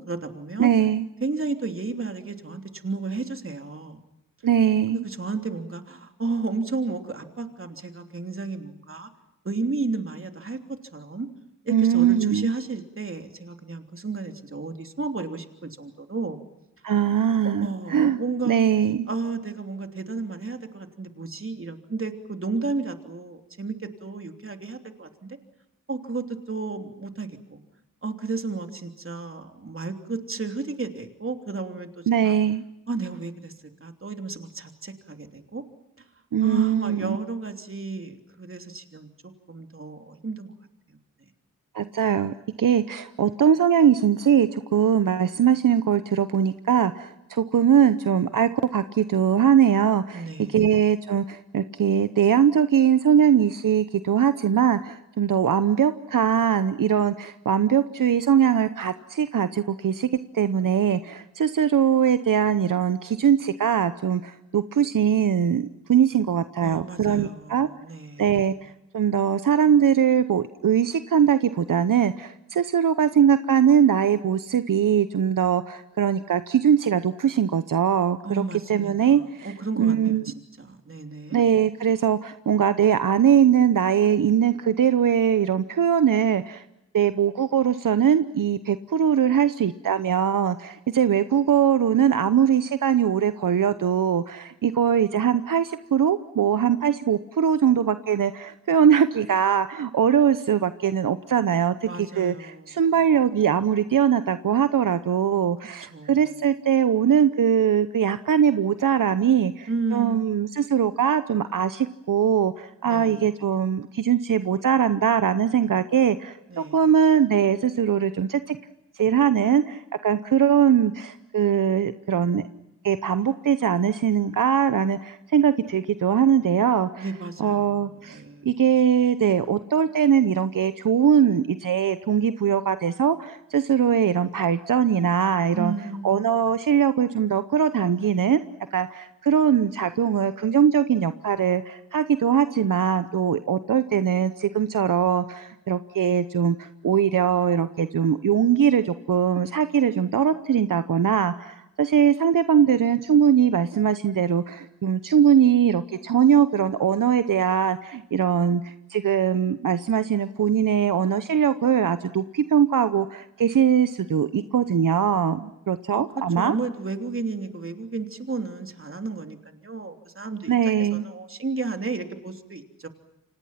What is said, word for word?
그러다 보면 네. 굉장히 또 예의 바르게 저한테 주목을 해 주세요. 그리고 네. 저한테 뭔가 어 엄청 뭐 그 압박감 제가 굉장히 뭔가 의미 있는 말이라도 할 것처럼 이렇게 저를 음. 주시하실 때 제가 그냥 그 순간에 진짜 어디 숨어 버리고 싶을 정도로 아. 어 뭔가 네. '아 내가 뭔가 대단한 말을 해야 될 것 같은데 뭐지?' 이런 근데 그 농담이라도 재밌게 또 유쾌하게 해야 될 것 같은데 어 그것도 또 못하겠고 어 그래서 막 진짜 말끝을 흐리게 되고 그러다 보면 또 제가 네. '아 내가 왜 그랬을까?' 또 이러면서 막 자책하게 되고 아 막 음. 여러 가지 그래서 지금 쪼끔 더 힘든 것 같아요. 네. 맞아요. 이게 어떤 성향이신지 조금 말씀하시는 걸 들어보니까 조금은 좀 알 것 같기도 하네요. 네. 이게 좀 이렇게 내향적인 성향이시기도 하지만 좀 더 완벽한 이런 완벽주의 성향을 같이 가지고 계시기 때문에 스스로에 대한 이런 기준치가 좀 높으신 분이신 것 어 같아요. 그러니까 맞아요. 네. 네. 좀 더 사람들을 뭐 의식한다기보다는 스스로가 생각하는 나의 모습이 좀 더 그러니까 기준치가 높으신 거죠. 어 그렇기 때문에 맞습니다. 어 그런 것 같네요 음 진짜. 네네. 네. 그래서 뭔가 내 안에 있는 나의 있는 그대로의 이런 표현을 내 모국어로서는 이 백 프로를 할 수 있다면 이제 외국어로는 아무리 시간이 오래 걸려도 이걸 이제 한 팔십 프로 뭐 한 팔십오 프로 정도밖에는 표현하기가 어려울 수밖에는 없잖아요. 특히 그 맞아요. 순발력이 아무리 뛰어나다고 하더라도. 그쵸. 그랬을 때 오는 그 그 약간의 모자람이 좀 음. 스스로가 좀 아쉽고 '아 이게 네. 좀 기준치에 모자란다.'라는 생각에 네. 쪼끔은 네 스스로를 좀 채찍질하는 약간 그런 그 그런 게 '반복되지 않으시는가.'라는 생각이 들기도 하는데요. 네 어 맞아요. 네. 이게 네 어떨 때는 이런 게 좋은 이제 동기부여가 돼서 스스로의 이런 발전이나 이런 음. 언어 실력을 좀 더 끌어당기는 약간 그런 작용을 긍정적인 역할을 하기도 하지만 또 어떨 때는 지금처럼 이렇게 좀 오히려 이렇게 좀 용기를 쪼끔 사기를 좀 떨어뜨린다거나 사실 상대방들은 충분히 말씀하신 대로 좀 충분히 이렇게 전혀 그런 언어에 대한 이런 지금 말씀하시는 본인의 언어 실력을 아주 높이 평가하고 계실 수도 있거든요. 어 그렇죠? 그쵸. 아마? 아무래도 외국인이니까 외국인 치고는 잘하는 거니깐요. 그 사람들 입장에서는 네. '어 신기하네.' 이렇게 볼 수도 있죠.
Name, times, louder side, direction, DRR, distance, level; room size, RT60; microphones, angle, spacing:
voice 1, 0.0-0.7 1.2-4.0 5.0-9.1 9.4-10.6 10.9-11.3 11.6-16.4 17.4-18.6 19.1-23.7 24.0-25.4 25.9-27.6 28.0-32.3 32.9-33.5 33.8-35.6 36.4-40.5 40.9-41.0 50.1-50.7 66.1-66.2 66.6-68.5 78.2-81.4 101.8-102.8 105.8-106.3 109.7-110.5 112.8-113.2 116.5-116.8 127.0-128.5 135.5-136.3 165.9-172.9, right 4 dB, 40° right, 5 dB, 3.2 m, -33 dB
voice 2, 0.6-1.0 4.4-5.0 11.7-12.5 16.8-18.2 18.5-19.1 32.1-32.6 36.3-37.2 41.7-50.2 50.5-60.1 60.3-67.7 68.2-78.4 78.7-79.5 79.8-80.3 81.3-86.6 86.9-118.6 119.0-122.4 122.8-127.1 127.4-135.7 136.0-138.4 138.7-166.6 170.5-171.0, right 8 dB, 75° right, 12 dB, 0.9 m, -21 dB
29.5 x 26.0 x 5.8 m, 0.87 s
wide cardioid pair, 75°, 33 cm